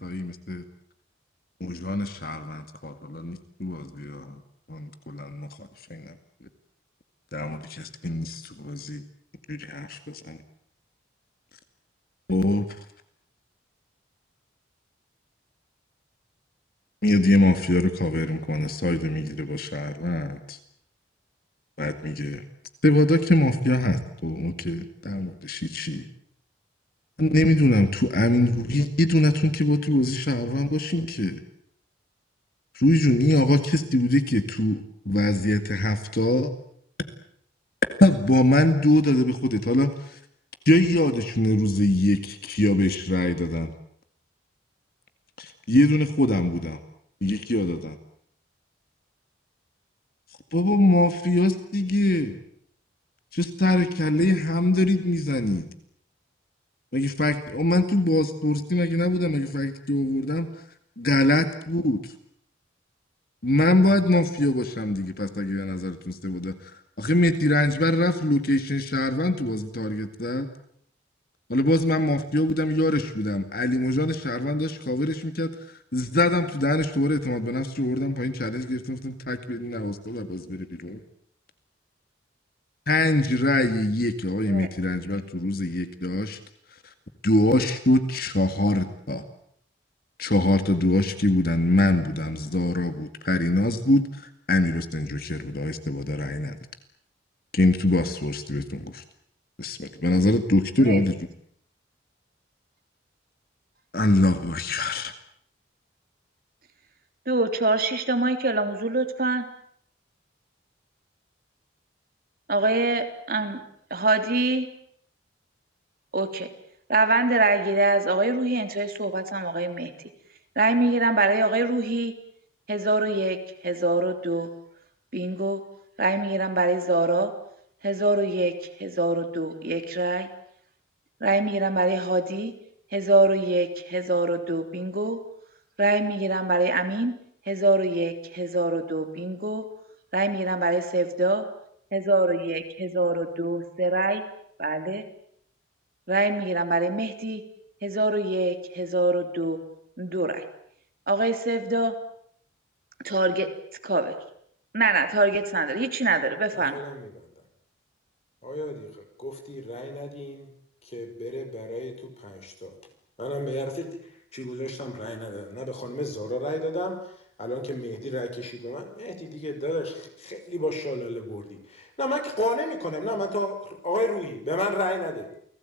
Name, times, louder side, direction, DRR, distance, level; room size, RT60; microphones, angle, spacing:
voice 1, 0.0-0.6 1.6-4.4 4.7-6.2 7.3-9.0 9.5-10.4 12.3-12.7 17.0-20.6 21.8-22.4 22.8-26.0 27.2-31.4 32.8-34.8 35.1-36.5 38.0-40.2 40.7-43.7 45.4-46.8 47.2-48.0 50.5-52.4 53.3-55.7 56.9-60.5 61.0-62.1 63.4-66.5 67.0-70.5 71.5-75.5 75.9-81.0 82.9-86.4 87.2-89.2 90.2-94.0 94.5-96.6 97.5-99.0 99.6-101.1 103.9-105.1, left 1 dB, 50° left, 9 dB, 2.1 m, -23 dB
voice 2, 107.3-109.5 112.5-113.6 113.9-114.7 116.1-116.5 116.9-119.9 120.5-122.1 122.7-123.4 123.6-124.5 125.1-125.6 126.0-127.3 127.8-128.5 128.8-130.3 131.2-132.5 132.9-135.2 135.8-137.1 137.5-139.6 140.1-141.4 141.9-144.2 144.6-145.0 146.1-147.4 147.8-149.6 150.0-150.4 151.1-151.9 153.0-153.5 153.8-154.1 154.7-156.8, right 2 dB, 50° right, 7 dB, 3.4 m, -24 dB
voice 3, 156.5-157.3 158.4-158.9 159.2-160.5 160.9-162.7 163.2-164.0 164.3-166.9 167.4-175.3, left 1 dB, 35° left, 6 dB, 5.9 m, -31 dB
29.5 x 20.0 x 9.1 m, 0.67 s
head